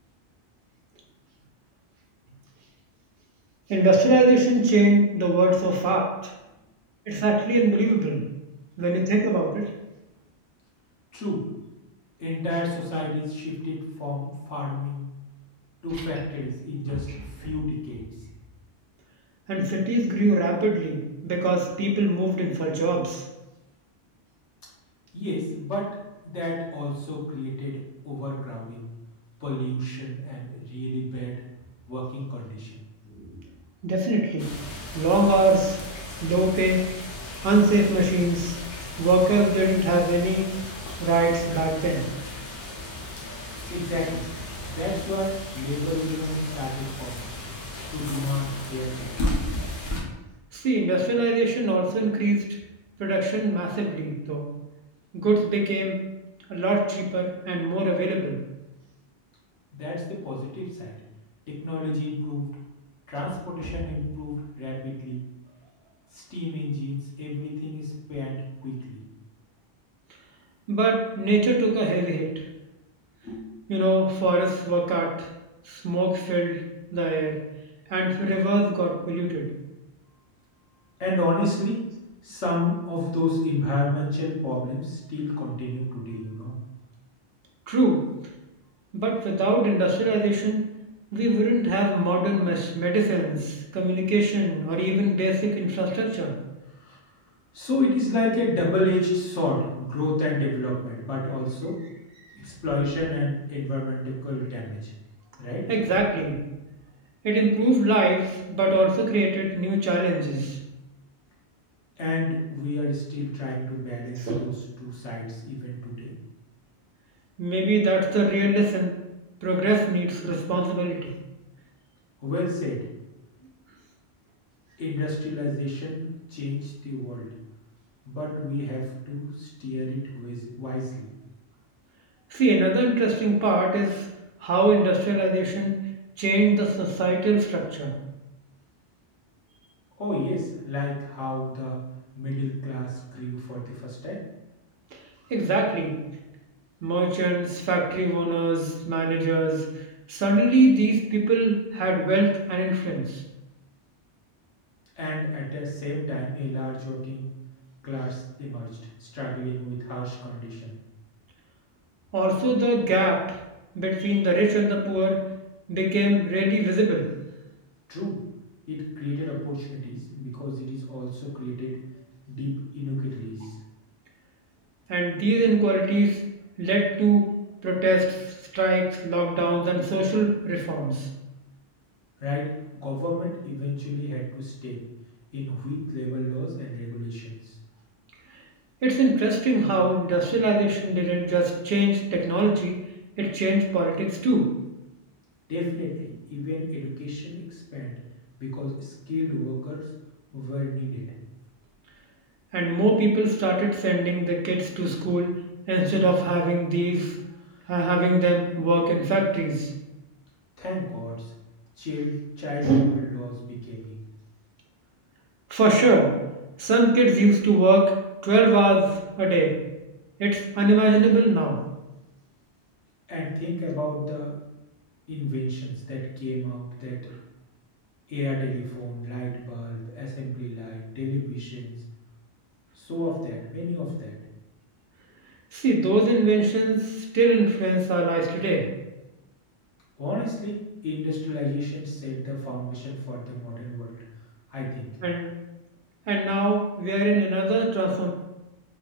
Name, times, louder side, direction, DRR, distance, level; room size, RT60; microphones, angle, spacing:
voice 1, 3.7-6.3 7.1-8.2 8.8-9.7 16.9-17.0 19.5-23.2 33.2-33.4 33.8-34.5 34.9-35.8 36.2-36.8 37.4-38.6 39.0-40.5 41.0-42.1 50.5-52.6 53.0-54.5 55.1-56.0 56.5-58.4 63.6-63.7 70.7-72.4 73.7-75.3 75.7-76.6 76.9-77.4 77.9-79.5 87.7-88.1 88.9-90.7 91.1-96.4 105.7-106.4 107.2-110.6 114.3-114.4 117.4-118.9 119.4-121.2 132.3-134.1 134.4-135.7 136.2-138.0 145.3-146.0 146.8-149.8 150.1-153.2 162.1-163.3 163.7-165.2 165.7-167.1 174.9-176.2 176.6-177.3 177.6-181.1 188.8-192.8 193.2-194.5 202.5-205.3 205.7-207.1 207.7-209.7 212.6-212.9 215.5-216.1 216.6-217.9 218.2-219.6 220.2-221.6 235.5-238.7 245.0-245.3 246.1-248.1, right 2 dB, 65° right, 1 dB, 0.8 m, -22 dB
voice 2, 11.1-11.5 12.2-15.1 15.8-18.0 25.1-25.9 26.2-27.8 28.0-28.9 29.4-31.4 31.9-32.8 43.7-44.3 44.7-47.3 47.9-49.3 59.7-60.9 61.5-62.5 63.1-65.2 66.1-69.0 73.2-73.5 81.0-81.8 82.2-86.6 93.2-93.3 94.0-94.1 96.7-97.0 97.5-101.8 102.4-104.9 105.4-105.7 112.0-116.1 122.2-122.8 124.8-127.3 128.0-131.1 140.0-141.8 142.1-144.2 155.0-157.3 157.8-160.7 167.9-168.2 168.7-171.8 172.3-173.6 182.2-182.5 182.8-184.8 185.3-187.6 195.5-197.9 198.4-199.9 200.3-201.0 207.5-207.6 210.6-211.3 211.8-214.0 223.1-224.4 225.1-227.0 228.1-231.7 232.7-234.1 240.0-244.0 244.5-244.9, left 1 dB, 80° left, -4 dB, 1.4 m, -30 dB
sound 1, 34.4-50.0, left 1 dB, 55° left, 0.9 m, -35 dB
4.1 x 3.2 x 2.5 m, 0.98 s
omnidirectional pair, 1.1 m